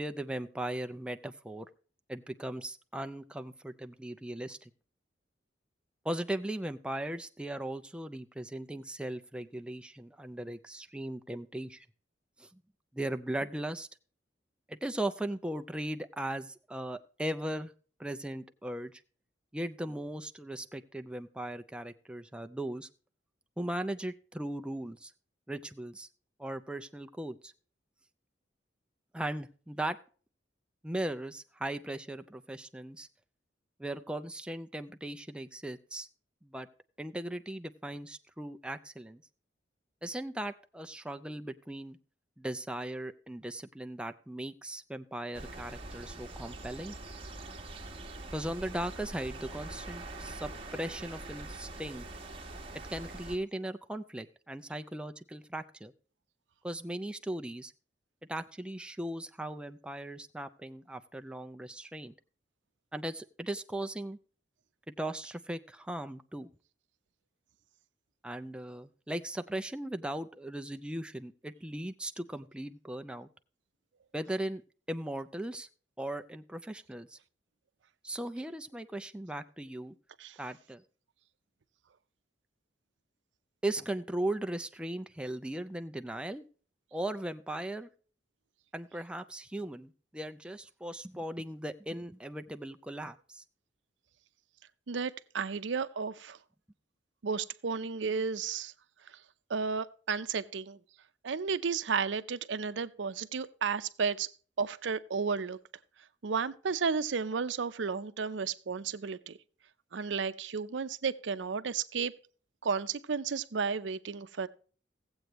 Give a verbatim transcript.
the vampire metaphor, it becomes uncomfortably realistic. Positively, vampires they are also representing self-regulation under extreme temptation. Their bloodlust it is often portrayed as a ever-present urge, yet the most respected vampire characters are those who manage it through rules, rituals, or personal codes. And that mirrors high pressure professions where constant temptation exists, but integrity defines true excellence. Isn't that a struggle between desire and discipline that makes vampire characters so compelling? Because on the darker side, the constant suppression of instinct it can create inner conflict and psychological fracture. Because many stories it actually shows how vampires snapping after long restraint and it's, it is causing catastrophic harm too. And uh, like suppression without resolution, it leads to complete burnout, whether in immortals or in professionals. So here is my question back to you: that uh, is controlled restraint healthier than denial, or vampire and perhaps human? They are just postponing the inevitable collapse. That idea of postponing is uh, unsettling, and it is highlighted another positive aspects often overlooked. Vampires are the symbols of long-term responsibility. Unlike humans, they cannot escape consequences by waiting for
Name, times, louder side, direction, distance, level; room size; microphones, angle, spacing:
voice 1, 0.0-1.7 2.1-4.7 6.0-11.9 12.4-12.6 12.9-13.9 14.7-17.7 18.0-19.0 19.5-22.9 23.6-25.1 25.5-26.1 26.4-27.5 29.1-30.0 30.8-33.1 33.8-36.1 36.4-36.7 37.0-39.2 40.0-42.0 42.4-47.0 48.3-52.1 52.9-55.9 56.6-57.7 58.3-62.1 62.9-64.2 65.0-66.5 68.2-73.3 74.1-74.6 74.9-75.7 76.0-77.2 78.0-79.9 80.4-80.8 83.6-86.4 86.9-87.9 88.7-93.4, right 1 dB, 5° right, 0.4 m, -38 dB
Wind in the larch tree, 45.3-53.4, right 2 dB, 30° right, 1.3 m, -44 dB
voice 2, 94.9-96.4 97.2-98.7 99.5-100.8 101.2-104.3 104.6-105.6 106.2-109.4 109.9-112.1 112.6-114.5, right 5 dB, 80° right, 0.6 m, -33 dB
16.5 x 7.9 x 3.0 m
head